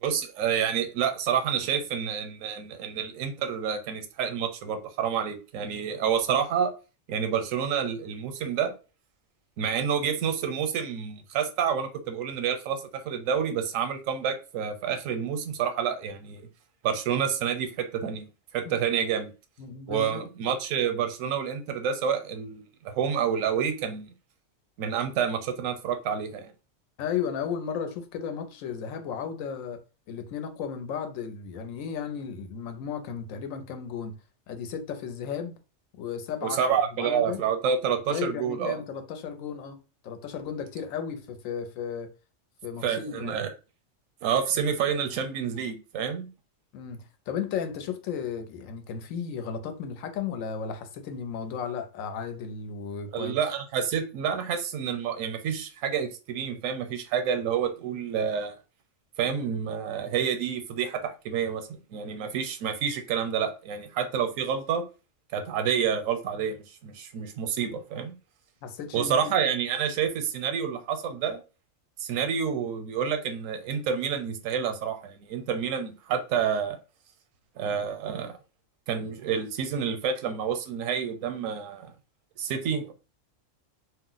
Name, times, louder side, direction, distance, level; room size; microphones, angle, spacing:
voice 1, 0.0-6.7 7.1-8.7 9.6-16.5 16.8-18.3 18.5-19.3 19.9-24.1 24.8-26.5 36.4-38.8 42.8-43.5 44.2-46.3 53.1-58.5 59.2-64.8 65.3-68.1 68.9-71.4 72.0-76.8 77.6-78.3 78.9-81.9 82.4-82.9, right 7 dB, 80° right, 1.0 m, -28 dB
voice 2, 19.6-20.3 27.0-29.8 30.1-34.2 34.5-35.5 36.0-37.4 38.1-39.8 40.0-42.1 42.6-43.5 46.7-53.4 68.6-69.2, left 7 dB, 90° left, 1.0 m, -34 dB
2.4 x 2.0 x 3.8 m
omnidirectional pair, 1.4 m